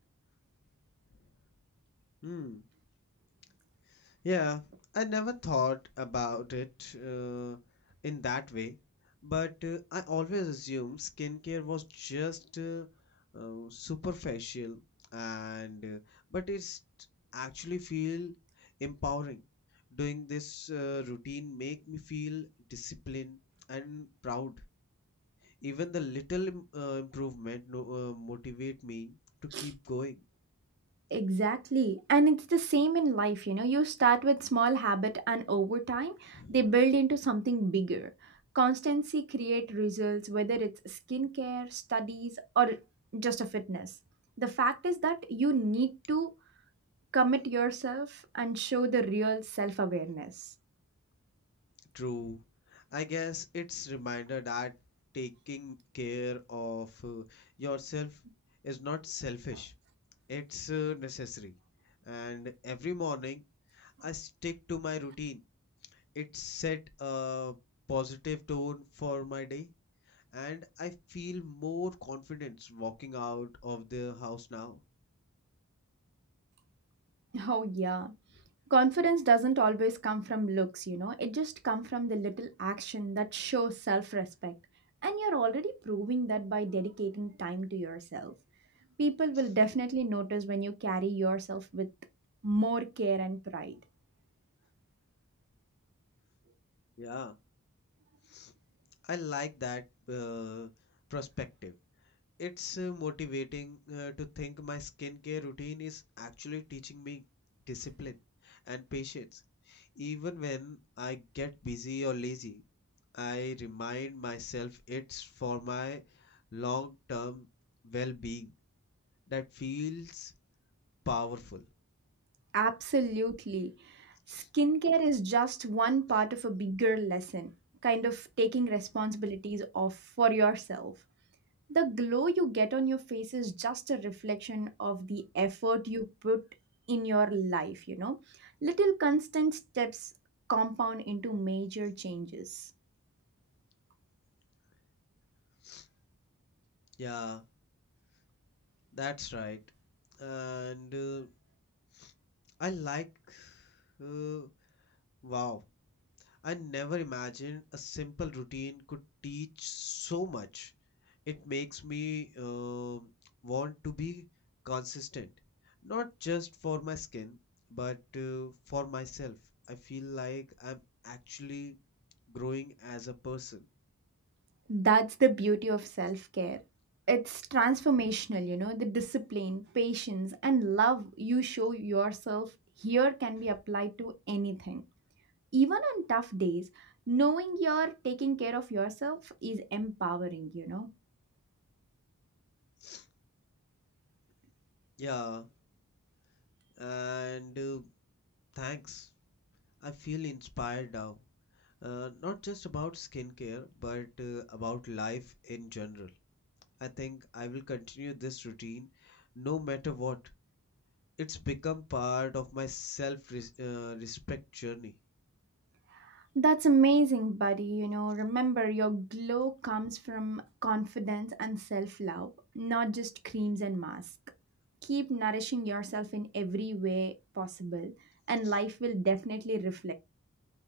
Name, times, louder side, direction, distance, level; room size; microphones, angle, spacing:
voice 1, 2.2-2.6 4.2-4.6 4.9-7.6 8.0-8.8 9.2-12.9 13.3-14.8 15.1-16.8 17.3-18.3 18.8-19.4 19.9-23.4 23.7-24.5 25.6-29.2 29.6-30.2 36.3-36.5 51.9-52.4 52.7-54.7 55.1-58.2 58.6-59.7 60.3-61.5 62.1-63.4 63.8-65.4 66.2-67.6 67.9-69.7 70.3-74.8 97.0-97.4 98.3-98.5 99.1-100.7 101.1-101.7 102.4-107.2 107.7-108.2 108.4-109.4 109.7-112.6 113.1-117.5 117.8-118.5 119.3-120.3 121.1-121.6 124.3-124.5 145.6-145.8 147.0-147.4 148.9-149.6 150.2-151.3 152.0-152.1 152.6-153.7 154.0-154.5 155.2-155.6 156.4-160.7 161.3-163.1 163.4-164.2 164.7-165.3 165.8-167.4 167.7-169.4 169.7-170.8 171.0-171.8 172.3-173.7 192.8-193.0 195.0-195.5 196.8-197.9 198.6-199.1 199.8-201.2 201.8-206.1 206.8-210.2 211.2-214.9 228.4-228.5, left 4 dB, 50° left, 0.5 m, -37 dB
voice 2, 31.1-38.1 38.5-42.8 43.1-43.9 44.4-46.3 47.1-50.3 77.3-78.1 78.7-84.5 85.0-88.3 89.0-91.9 92.4-93.8 122.5-123.7 124.3-127.5 127.8-130.9 131.7-136.4 136.9-138.2 138.6-139.9 140.5-142.6 174.7-176.6 177.1-182.5 182.8-184.8 185.5-186.6 187.1-190.9 216.4-222.3 222.5-224.0 224.8-227.9 228.3-229.9, right 4 dB, 50° right, 0.5 m, -30 dB
3.9 x 2.7 x 3.2 m
head